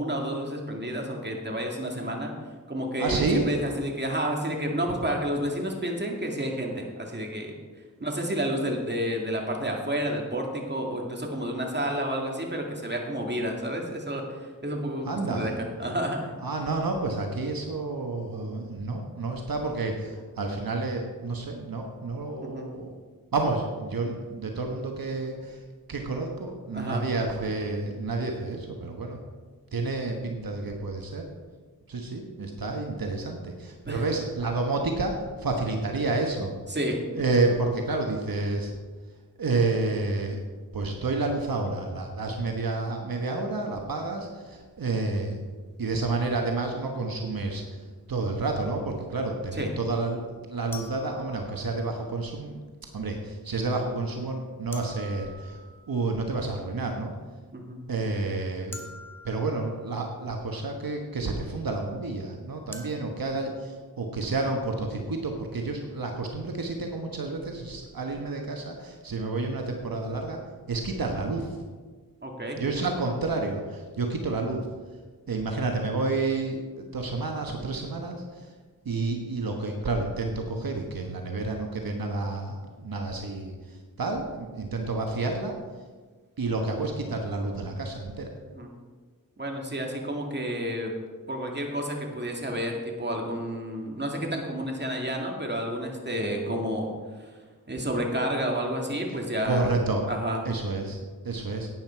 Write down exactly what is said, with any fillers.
una o dos luces prendidas, aunque te vayas una semana, como que ¿Ah, sí? siempre es así de que, ajá, así de que, no, pues para que los vecinos piensen que sí hay gente, así de que, no sé si la luz de, de, de la parte de afuera, del pórtico, o incluso como de una sala o algo así, pero que se vea como vida, ¿sabes? Eso es un poco costumbre de acá. Ah, no, no, pues aquí eso no, no está porque al final, eh, no sé, no, no, vamos, yo de todo el mundo que, que conozco, nadie hace, nadie hace eso, pero bueno, tiene pinta de que puede ser. Sí, sí, está interesante. Pero ves, la domótica facilitaría eso. Sí. Eh, porque claro, dices, eh, pues doy la luz ahora, la das media, media hora, la apagas, eh, y de esa manera además no consumes todo el rato, ¿no? Porque claro, tener sí. toda la, la luz dada, hombre, aunque sea de bajo consumo, hombre, si es de bajo consumo no va a ser, uh, no te vas a arruinar, ¿no? Eh, Pero bueno, la, la cosa que, que se te funda la bombilla, ¿no? También, o que, haga, o que se haga un cortocircuito, porque yo la costumbre que sí tengo muchas veces es, al irme de casa, si me voy a una temporada larga, es quitar la luz. Okay. Yo es al contrario, yo quito la luz. Eh, imagínate, me voy dos semanas o tres semanas y, y lo que, claro, intento coger y que en la nevera no quede nada, nada así tal, intento vaciarla y lo que hago es quitar la luz de la casa entera. Bueno, sí, así como que por cualquier cosa que pudiese haber, tipo algún, no sé qué tan comunes sean allá, ¿no? Pero algún, este, como eh, sobrecarga o algo así, pues ya... Correcto, ajá. Eso es, eso es.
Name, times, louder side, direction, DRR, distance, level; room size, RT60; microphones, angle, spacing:
voice 1, 0.0-2.3 2.7-7.6 8.0-16.3 22.4-22.7 26.7-27.0 33.9-34.0 36.7-37.0 49.6-49.7 57.5-57.8 72.2-72.6 88.4-88.7 89.4-90.9 91.3-96.9 97.2-97.3 97.7-99.7 100.1-100.4, equal, 30° right, 1 dB, 2.2 m, -30 dB
voice 2, 3.0-3.5 15.0-15.5 16.4-23.0 23.3-25.6 25.9-29.2 29.7-31.2 31.9-36.5 37.1-38.7 39.4-40.4 40.7-45.4 45.8-52.6 52.9-55.6 55.9-57.1 57.9-58.8 59.2-70.4 70.7-71.6 72.6-74.7 75.3-78.5 78.8-85.5 86.4-88.3 99.4-100.1 100.4-101.0 101.2-101.7, right 3 dB, 75° right, 2 dB, 1.2 m, -30 dB
sound 1, 47.3-47.4 50.7-52.0 54.7-56.1 58.7-60.0 62.7-62.9, left 1 dB, 5° left, 1.5 m, -45 dB
12.0 x 9.2 x 4.6 m, 1.4 s
wide cardioid pair, 55°, 36 cm